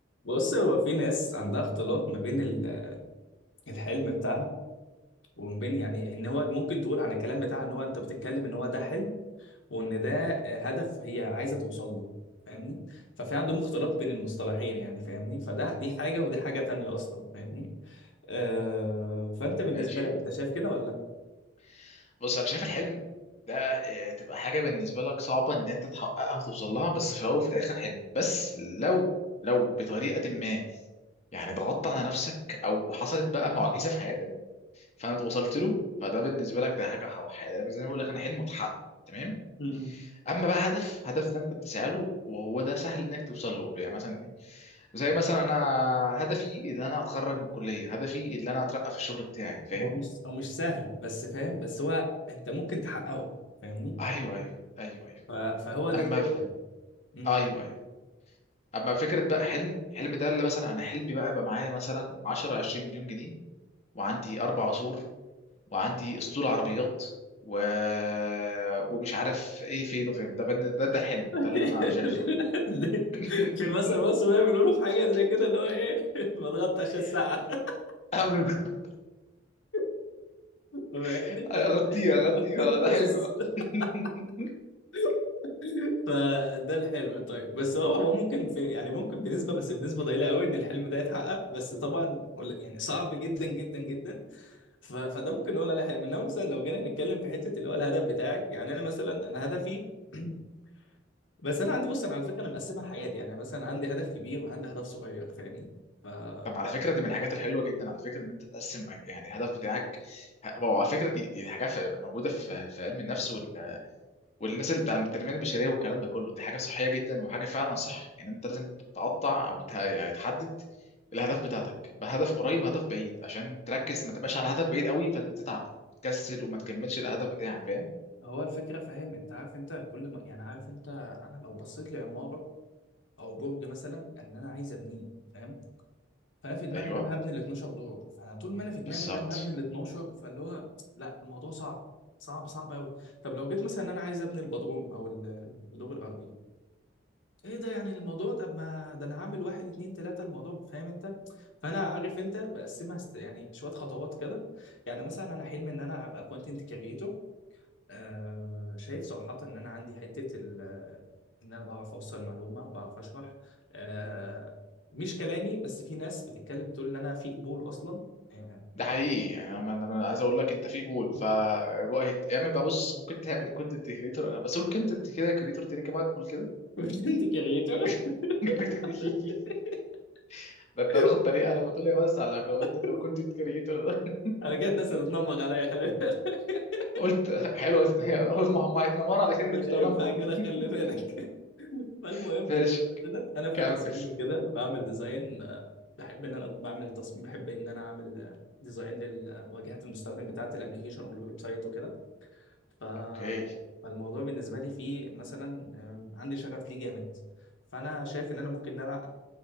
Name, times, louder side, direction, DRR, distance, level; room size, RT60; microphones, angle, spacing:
voice 1, 0.2-3.0 3.7-4.5 5.4-12.1 12.5-21.0 39.6-39.9 49.7-53.3 53.6-54.0 55.3-56.5 57.1-57.3 71.3-77.8 79.7-79.8 80.7-83.0 83.4-83.5 83.8-83.9 84.9-85.2 85.4-99.9 100.1-100.4 101.4-105.7 106.0-106.7 109.0-109.1 128.2-132.4 133.2-135.6 136.4-140.7 141.0-141.8 142.2-146.3 147.4-151.1 151.6-157.1 157.9-161.0 161.4-163.3 163.7-164.5 164.9-168.0 168.3-168.6 171.1-171.2 176.8-178.4 179.0-179.8 180.9-181.2 182.8-182.9 184.4-187.0 189.4-191.3 191.6-192.7 193.0-195.7 196.0-201.9 202.8-203.5 203.8-207.1 207.7-209.1, left 1 dB, 85° left, 1 dB, 1.2 m, -33 dB
voice 2, 19.7-20.1 21.7-23.0 23.5-29.1 29.4-30.6 31.3-34.3 34.8-38.7 39.1-39.3 40.3-49.9 54.0-55.1 55.9-56.2 57.2-57.7 58.7-63.3 63.9-65.0 65.7-67.1 67.4-72.1 73.1-73.5 78.1-78.6 81.0-83.1 83.7-84.0 84.4-84.5 106.4-113.8 114.4-118.7 118.9-120.5 121.1-121.7 122.0-125.6 126.0-127.9 136.7-137.0 138.9-139.4 168.8-176.5 177.8-177.9 178.4-178.5 179.0-179.3 180.3-183.1 183.4-184.0 184.2-184.4 187.0-190.3 192.5-192.8 193.6-194.0 203.2-203.4, left 2 dB, 35° left, 1 dB, 0.9 m, -30 dB
6.2 x 4.2 x 4.1 m, 1.2 s
head